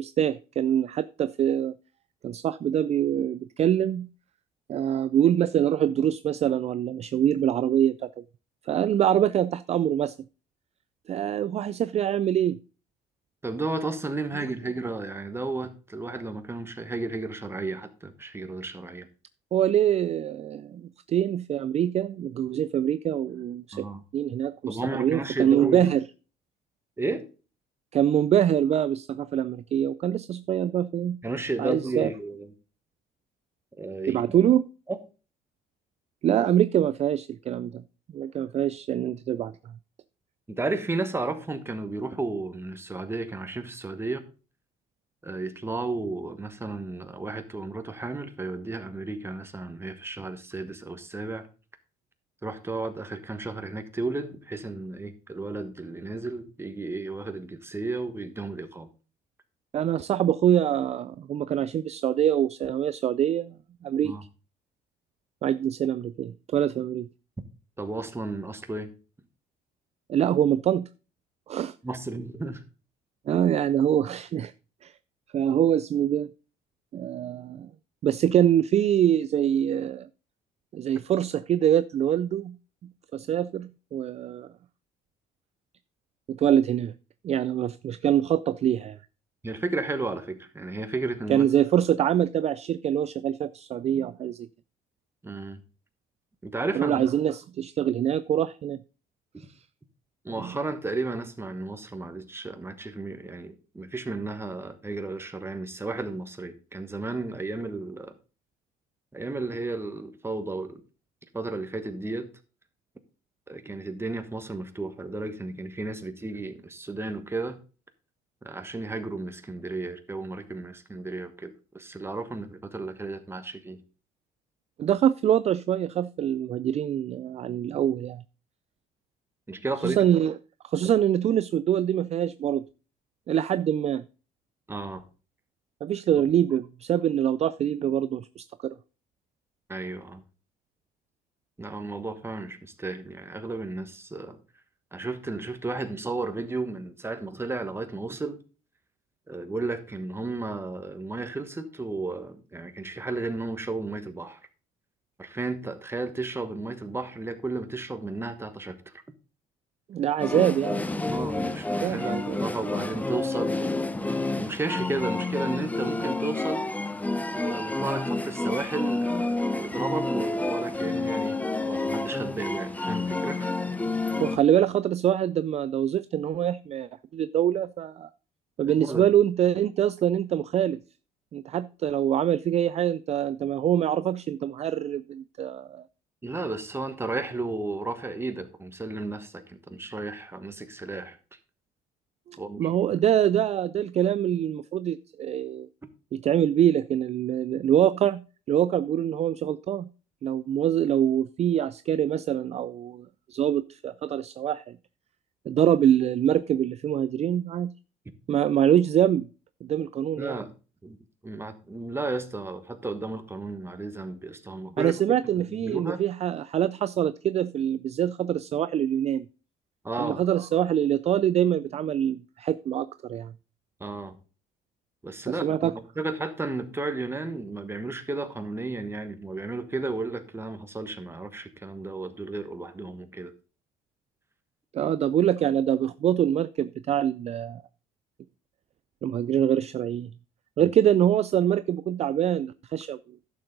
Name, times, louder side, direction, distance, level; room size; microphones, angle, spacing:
voice 1, 0.0-1.7 2.2-4.1 4.7-8.1 8.6-10.2 11.1-12.6 19.5-23.8 24.1-26.0 27.9-31.2 31.6-32.1 34.1-34.6 36.2-37.8 38.1-39.5 59.7-63.5 63.8-64.2 65.4-67.1 70.1-70.9 71.5-71.7 73.3-74.5 74.8-74.9 75.3-76.3 76.9-77.7 78.0-80.1 80.7-82.6 83.1-84.5 86.3-86.9 87.2-89.0 91.3-94.5 96.7-98.8 100.4-100.6 124.8-128.2 129.8-130.3 130.6-132.6 133.3-134.0 135.8-138.7 159.9-160.8 161.8-162.4 174.2-178.1 178.6-180.8 181.3-185.9 192.3-195.7 196.1-199.9 200.2-204.8 205.5-207.7 208.3-209.3 209.6-210.4 214.8-219.3 220.0-223.3 225.3-225.7 234.7-237.6 239.0-240.1 240.6-243.0, right 10 dB, 40° right, 0.4 m, -24 dB
voice 2, 13.4-19.1 23.7-24.0 24.7-25.9 27.0-27.2 31.2-32.5 33.8-34.2 34.9-35.0 40.5-44.2 45.2-51.5 52.4-58.9 64.0-64.2 67.8-68.9 71.8-72.6 89.4-91.5 95.2-95.6 96.4-97.1 100.2-108.1 109.1-110.8 111.3-112.3 113.5-117.6 118.4-123.8 129.5-130.0 134.7-135.0 139.7-140.2 141.6-144.4 144.9-148.4 149.3-154.4 155.2-158.9 161.0-166.6 167.2-171.4 171.6-173.5 174.0-174.2 178.6-179.0 186.2-191.2 192.4-192.7 210.2-210.5 210.8-211.0 211.2-214.9 215.4-216.0 219.8-220.2 223.8-224.2 225.0-233.3 234.8-234.9 240.6-240.7, right 3 dB, 15° right, 1.3 m, -33 dB
sound 1, 160.2-174.4, left 2 dB, 10° left, 0.7 m, -29 dB
11.5 x 6.9 x 3.9 m
cardioid pair, 110°, 17 cm